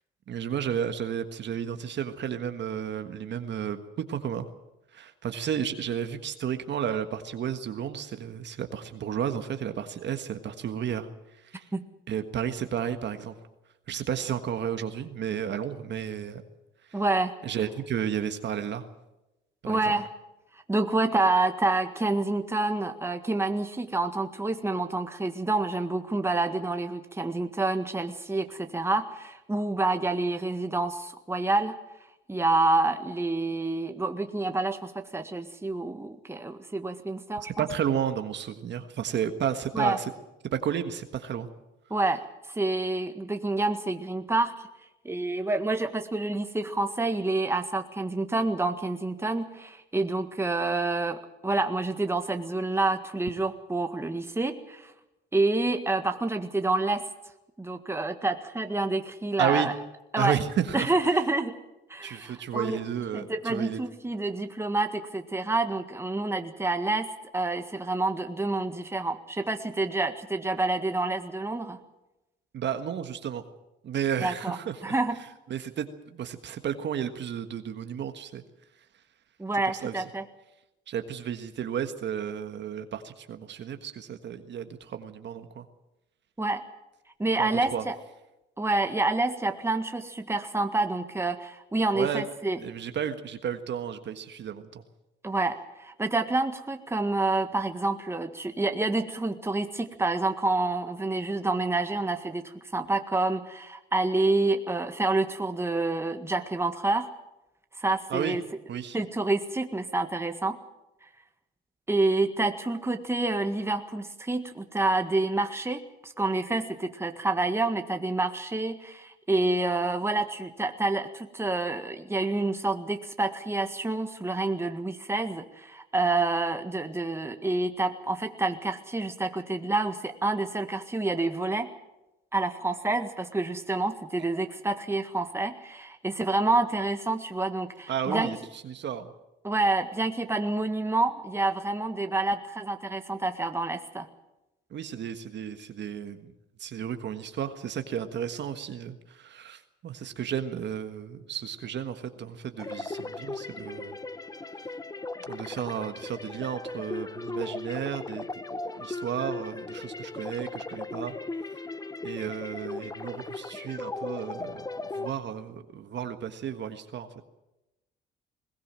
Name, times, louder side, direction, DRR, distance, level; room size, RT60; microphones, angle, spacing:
voice 1, 0.3-4.5 4.9-11.1 11.4-11.7 12.1-13.3 13.9-16.4 16.9-17.0 17.4-18.8 19.6-19.8 37.6-40.0 40.5-41.5 59.4-59.7 60.2-60.9 62.0-63.8 72.5-73.4 73.8-74.9 75.5-78.4 79.8-80.0 80.9-85.7 87.4-87.8 91.9-92.3 92.6-94.8 108.1-108.4 108.7-109.0 137.9-138.4 138.6-139.1 144.7-146.3 146.6-154.0 155.3-161.1 162.0-164.7 164.9-167.1, right 9 dB, 65° right, 8 dB, 1.5 m, -32 dB
voice 2, 16.9-17.4 19.6-20.1 20.7-31.8 32.3-37.7 39.7-40.0 41.9-42.2 42.5-44.5 45.0-54.9 55.3-57.0 57.6-59.7 60.1-60.4 60.7-61.6 61.9-62.8 63.1-67.1 67.3-71.8 74.2-75.1 79.4-80.2 86.4-86.6 87.2-88.0 88.6-92.6 95.2-107.1 107.8-108.4 108.9-110.6 111.9-131.7 132.3-138.3 139.4-144.1, right 2 dB, 10° right, 7 dB, 1.7 m, -28 dB
sound 1, 152.6-165.1, left 3 dB, 20° left, 1.0 m, -37 dB
21.0 x 18.0 x 7.5 m, 0.95 s
cardioid pair, 90°, 20 cm